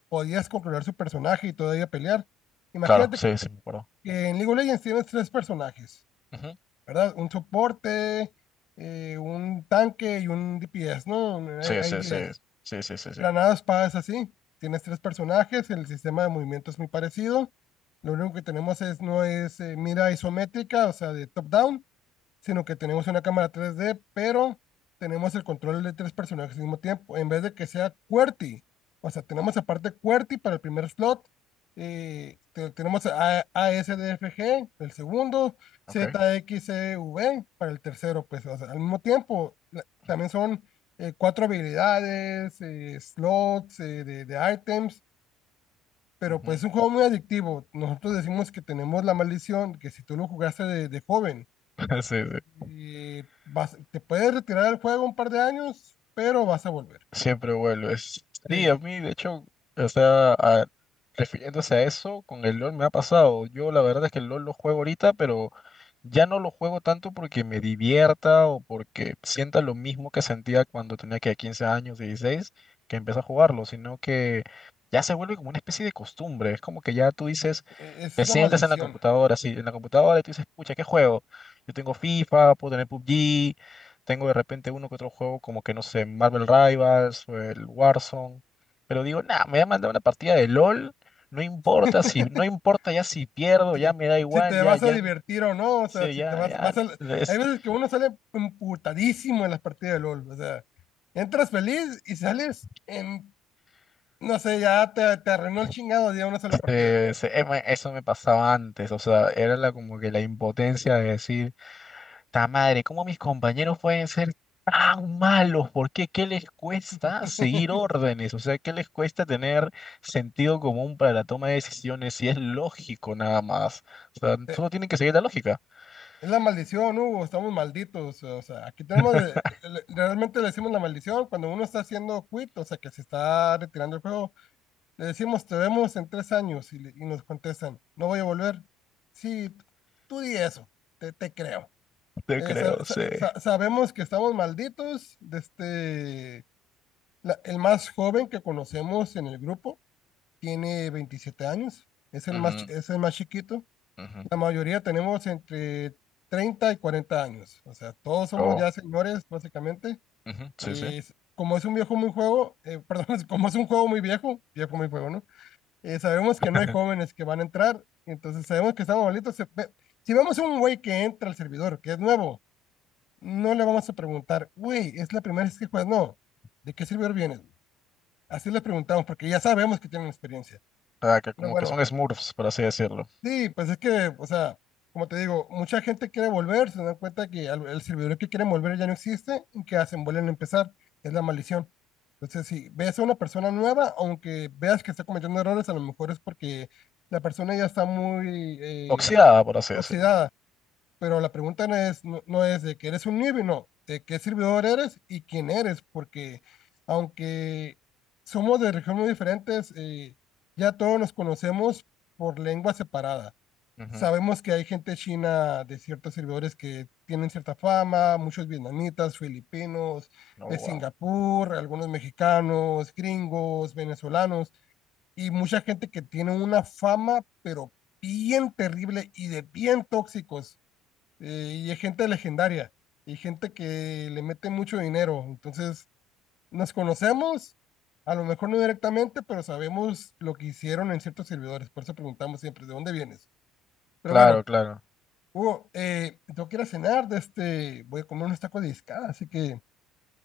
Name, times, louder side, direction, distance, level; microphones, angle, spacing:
voice 1, 0.1-2.2 2.7-3.2 4.0-5.9 6.9-8.3 8.8-12.2 13.2-14.3 14.6-17.5 18.0-21.8 22.5-24.5 25.0-28.6 29.0-31.2 31.8-35.5 35.9-39.8 40.1-40.6 41.0-44.9 46.2-49.8 50.1-51.4 52.6-53.8 54.1-55.8 56.2-57.0 58.5-58.7 77.8-78.9 91.8-92.0 93.8-93.9 94.3-97.0 97.3-100.6 101.1-102.6 102.9-103.3 104.2-106.9 117.0-117.6 124.5-124.6 126.2-129.4 129.6-132.7 133.1-134.3 135.0-138.6 139.2-139.6 140.1-140.6 141.0-141.7 142.4-142.8 143.2-146.4 147.2-149.8 150.4-151.8 152.1-153.6 154.3-155.9 156.3-160.0 160.6-161.0 161.4-165.2 165.8-169.7 170.1-172.4 173.2-176.1 176.8-177.4 178.3-180.4 181.4-181.7 183.2-184.5 184.9-190.7 191.0-191.7 192.3-196.7 197.1-199.1 199.9-200.3 201.0-203.6 203.9-206.4 206.9-207.7 208.3-210.1 210.6-211.8 212.2-213.3 214.0-220.0 220.5-224.5 225.2-227.7 228.0-230.5 231.2-232.7 233.1-235.8 236.5-237.5 238.1-243.2 244.0-244.4 245.3-249.6, left 12 dB, 50° left, 5.5 m, -27 dB
voice 2, 2.8-3.8 6.3-6.6 11.6-12.3 12.7-13.2 36.0-36.1 46.4-46.6 51.8-52.7 57.1-58.2 58.5-59.4 59.8-60.7 61.2-65.5 66.0-72.5 72.9-77.9 78.2-78.8 79.0-81.2 81.8-88.4 88.9-90.9 91.3-95.0 96.0-96.7 97.0-97.3 105.6-105.7 106.5-114.3 114.7-125.6 125.9-126.1 128.9-129.2 142.3-143.3 152.3-152.7 154.0-154.2 158.4-158.6 160.4-160.9 181.0-183.0 198.9-199.9 213.8-214.1 220.4-220.8 244.1-244.7, left 5 dB, 20° left, 5.4 m, -24 dB
cardioid pair, 145°, 0 cm